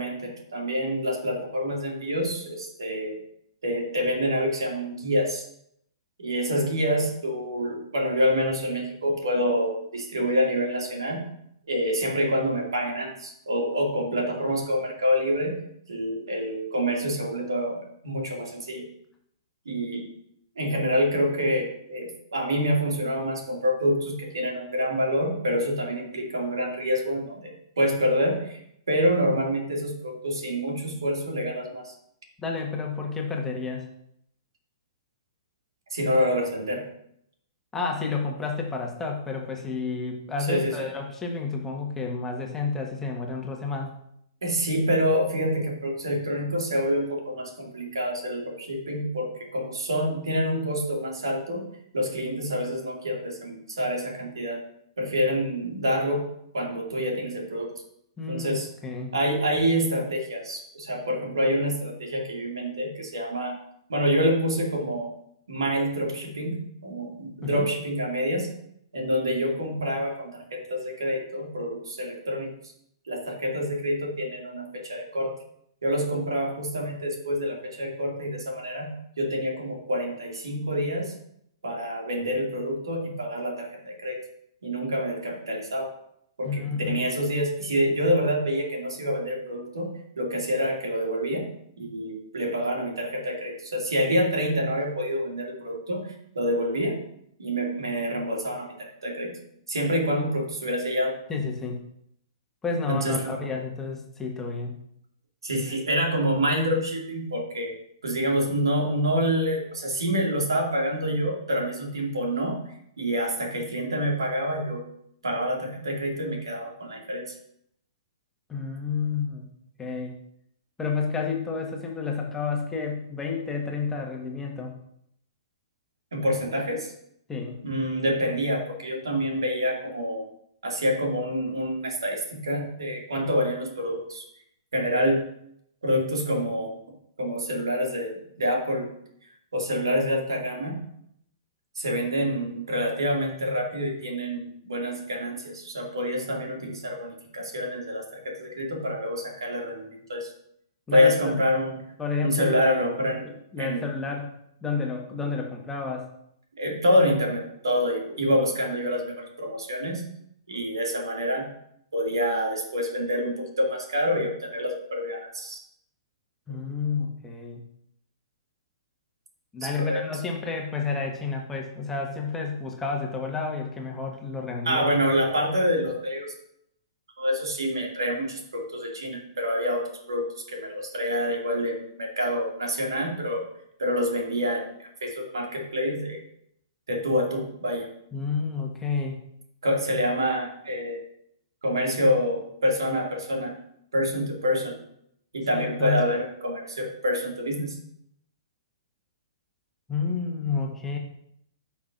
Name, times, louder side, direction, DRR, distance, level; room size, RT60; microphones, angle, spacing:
voice 1, 0.0-3.2 3.6-5.5 6.2-11.2 11.7-15.6 15.9-18.9 19.7-20.1 20.6-28.6 28.9-31.9 35.9-36.9 40.5-40.9 44.4-51.7 51.9-54.6 55.0-56.2 56.5-57.7 58.3-58.7 59.1-63.6 63.9-65.1 65.5-68.5 68.9-72.5 73.1-75.3 75.8-81.1 81.6-84.2 84.6-85.9 86.4-91.5 91.8-97.0 97.4-99.3 99.7-101.2 102.9-103.2 105.4-107.7 108.0-112.6 113.0-114.8 115.2-117.4 126.1-126.9 127.6-130.3 130.6-134.2 134.7-135.3 135.8-136.7 137.2-138.9 139.5-140.8 141.8-150.3 150.9-151.8 152.2-153.2 153.6-153.8 156.6-160.0 160.5-161.4 161.9-165.6 169.6-170.0 174.7-176.3 177.2-183.4 183.8-186.2 186.9-187.9 189.6-191.0 191.6-193.5 193.9-194.8 195.3-197.8, equal, 70° right, 0 dB, 2.4 m, -27 dB
voice 2, 32.4-33.9 37.7-43.9 58.2-59.1 67.4-67.7 86.4-87.0 101.3-101.8 102.6-104.7 118.5-119.5 119.8-120.1 120.8-124.7 127.3-127.6 150.9-151.4 152.0-153.0 153.3-154.3 154.6-156.1 166.5-167.6 169.5-174.9 188.1-189.2 195.5-196.0 199.9-201.0, left 4 dB, 10° left, 0 dB, 1.5 m, -30 dB
15.0 x 5.9 x 2.6 m, 0.72 s
figure-of-eight pair, 110°, 2 cm